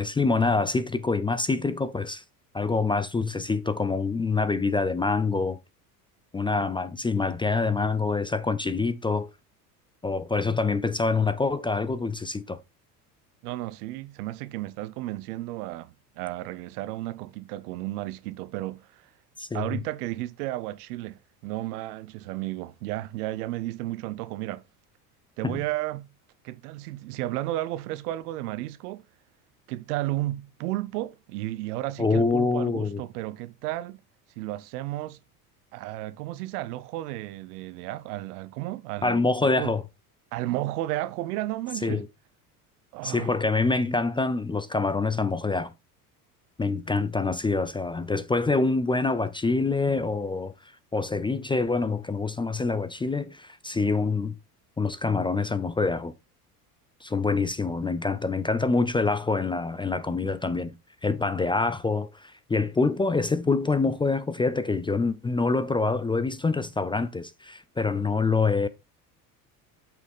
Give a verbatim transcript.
es limonada cítrico y más cítrico, pues algo más dulcecito como un- una bebida de mango, una ma- sí, malteada de mango, esa con chilito, o por eso también pensaba en una coca, algo dulcecito. No, no, sí, se me hace que me estás convenciendo a, a regresar a una coquita con un marisquito, pero Sí. ahorita que dijiste aguachile, no manches, amigo, ya, ya, ya me diste mucho antojo. Mira, te voy a, ¿qué tal si, si hablando de algo fresco, algo de marisco? ¿Qué tal un pulpo? Y, y ahora sí que el pulpo al Oh, gusto, pero ¿qué tal si lo hacemos, a- ¿cómo se dice? Al ojo de, de, de ajo, al, al- ¿cómo? al Al mojo de ojo, ajo. al mojo de ajo, mira, no manches. Sí, sí, porque a Ah, mí me encantan los camarones al mojo de ajo. Me encantan así, o sea, después de un buen aguachile o, o ceviche, bueno, lo que me gusta más el aguachile, sí, un, unos camarones al mojo de ajo. Son buenísimos, me encanta. Me encanta mucho el ajo en la, en la comida también. El pan de ajo y el pulpo, ese pulpo al mojo de ajo, fíjate que yo n- no lo he probado, lo he visto en restaurantes, pero no lo he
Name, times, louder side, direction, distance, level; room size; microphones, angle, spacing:
voice 1, 0.0-2.2 2.5-5.6 6.3-9.3 10.0-12.6 19.4-19.7 25.4-25.6 32.0-33.0 39.0-39.8 41.8-42.1 43.0-45.7 46.6-50.5 50.9-54.3 54.8-56.1 57.0-60.8 61.0-68.7, left 3 dB, 10° left, 0.4 m, -26 dB
voice 2, 13.4-19.1 19.5-24.6 25.4-26.1 26.4-29.0 29.7-34.0 34.4-35.2 35.7-39.7 40.3-42.0 42.9-43.3, right 16 dB, 75° right, 0.7 m, -33 dB
6.0 x 5.8 x 3.5 m
hypercardioid pair, 80°, 46 cm